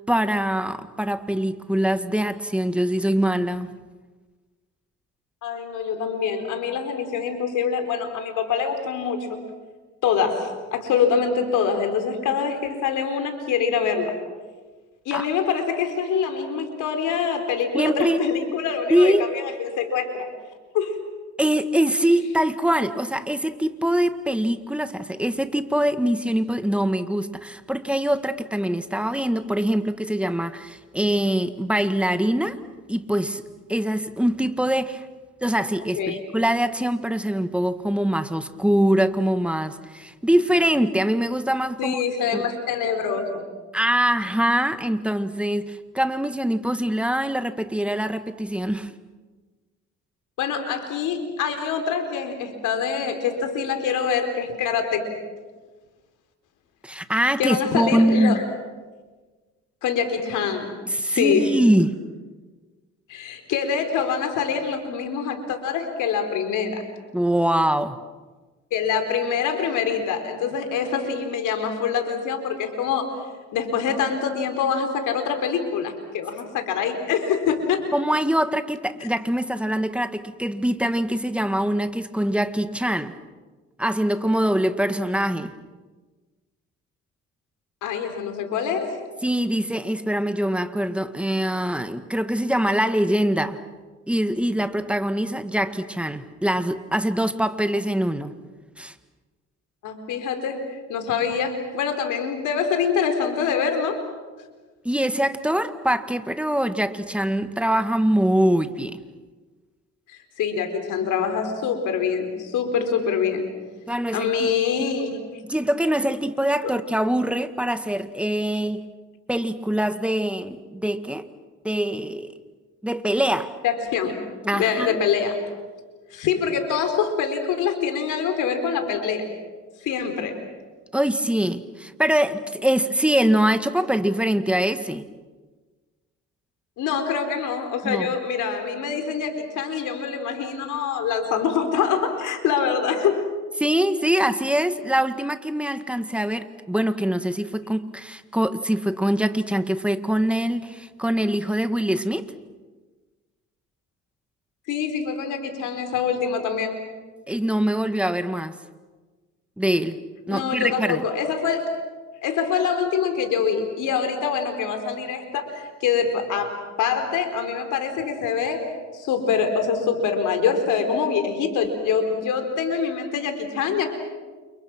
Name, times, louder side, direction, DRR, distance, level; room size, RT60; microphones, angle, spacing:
voice 1, 0.1-3.7 15.1-15.2 17.7-18.2 18.9-19.3 21.4-32.6 32.9-33.4 33.7-35.0 35.4-42.0 42.3-42.4 43.7-48.9 56.8-58.4 60.9-61.9 67.1-68.0 77.9-83.1 83.8-85.5 89.2-93.6 94.1-98.3 98.8-98.9 104.9-109.0 113.9-114.5 115.4-118.9 119.3-121.3 121.6-122.3 122.8-123.5 124.4-125.0 130.9-135.1 137.8-138.1 143.6-152.3 157.3-158.5 159.6-160.0 160.3-161.0, right 1 dB, 5° right, 10 dB, 1.7 m, -23 dB
voice 2, 5.4-9.4 10.0-14.1 15.1-20.3 20.7-21.0 36.0-36.2 41.8-43.4 50.4-55.0 57.4-58.4 59.8-61.5 63.1-66.8 68.7-73.1 73.5-77.9 87.8-89.0 99.8-104.0 110.1-113.5 114.1-115.4 116.6-116.7 123.6-124.1 124.5-125.4 126.1-129.3 129.8-130.4 136.8-143.2 154.7-156.8 160.3-161.7 162.2-173.9, left 6 dB, 85° left, 6 dB, 4.3 m, -25 dB
29.5 x 29.0 x 6.2 m, 1.3 s
cardioid pair, 90°, 30 cm